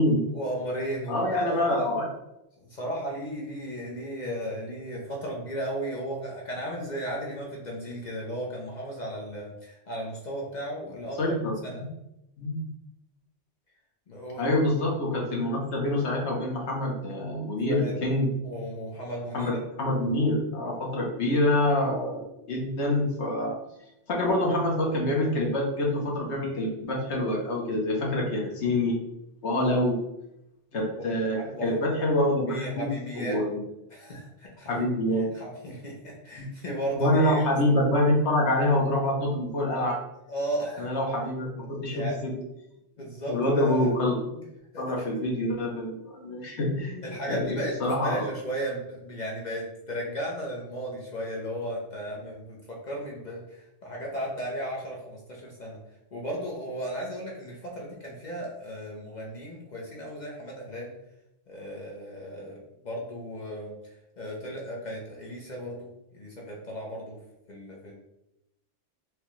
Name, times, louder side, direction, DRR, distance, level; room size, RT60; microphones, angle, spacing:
voice 1, 0.3-1.9 2.6-11.2 11.6-11.8 14.1-14.5 17.7-18.0 18.4-19.6 31.0-31.1 31.3-31.7 32.5-33.4 33.9-34.7 35.3-37.5 40.3-41.0 41.9-42.2 43.0-43.9 44.7-45.1 47.0-55.8 56.1-60.9 61.5-63.7 64.2-65.9 66.1-67.2 67.5-67.9, equal, 45° left, -2 dB, 0.7 m, -35 dB
voice 2, 1.1-2.0 11.2-11.9 12.4-12.7 14.4-18.3 19.3-23.6 24.1-29.0 29.4-30.0 30.7-33.6 34.7-35.3 36.4-36.5 36.9-40.0 40.8-42.4 43.3-44.5 44.8-48.3, left 1 dB, 75° left, -1 dB, 1.2 m, -26 dB
4.7 x 2.3 x 3.0 m, 0.88 s
omnidirectional pair, 1.2 m